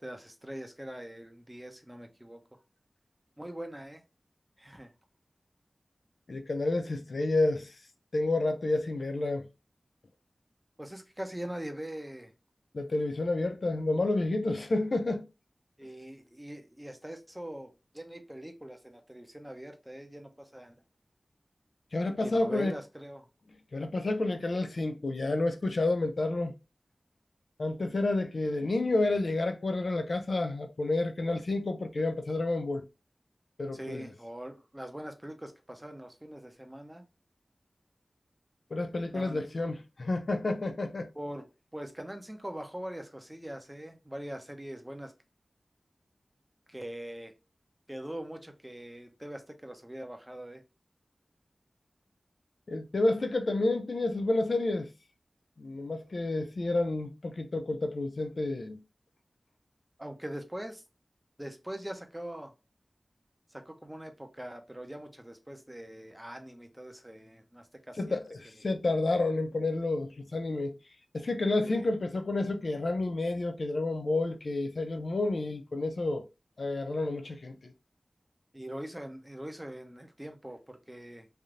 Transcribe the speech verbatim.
de las estrellas, que era el diez si no me equivoco. Muy buena, ¿eh? El canal de las estrellas, tengo rato ya sin verla. Pues es que casi ya nadie ve la televisión abierta, nomás los viejitos. y, y, y hasta eso, ya no hay películas en la televisión abierta, ¿eh? Ya no pasa. ¿Qué habrá pasado con el, creo. ¿Qué habrá pasado con el canal cinco? Ya no he escuchado aumentarlo. Antes era de que de niño era llegar a correr a la casa a poner canal cinco porque iba a pasar Dragon Ball. Pero sí, pues, o las buenas películas que pasaban los fines de semana. Puras películas ah, de acción. Por, pues Canal cinco bajó varias cosillas, ¿eh? Varias series buenas que, que dudo mucho que T V Azteca los hubiera bajado, ¿eh? El T V Azteca también tenía sus buenas series. Nomás que sí eran un poquito contraproducente. Aunque después, después ya sacó, sacó como una época, pero ya mucho después de anime y todo eso en Azteca. Se, ta se tardaron en poner los, los anime. Es que Canal cinco empezó con eso que Ranma y medio, que Dragon Ball, que Sailor Moon, y con eso agarraron a mucha gente. Y lo hizo en, y lo hizo en el tiempo, porque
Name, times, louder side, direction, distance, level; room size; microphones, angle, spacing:
voice 1, 0.0-2.4 3.4-4.0 4.6-4.9 10.8-12.3 15.8-20.7 22.2-23.3 33.7-37.1 39.1-39.4 41.1-41.5 41.7-45.1 46.7-47.3 47.9-50.6 60.0-60.8 61.4-62.5 63.5-68.2 71.6-71.9 78.5-81.3, right 1 dB, 15° right, 0.8 m, -42 dB
voice 2, 6.3-7.7 8.1-9.5 12.7-15.3 21.9-22.7 23.7-26.5 27.6-32.8 33.6-34.1 38.7-41.1 52.7-54.9 55.6-58.8 68.0-70.8 71.1-76.2 76.6-77.7, left 2 dB, 70° left, 0.6 m, -30 dB
3.4 x 2.8 x 3.6 m
wide cardioid pair, 60°, 0 cm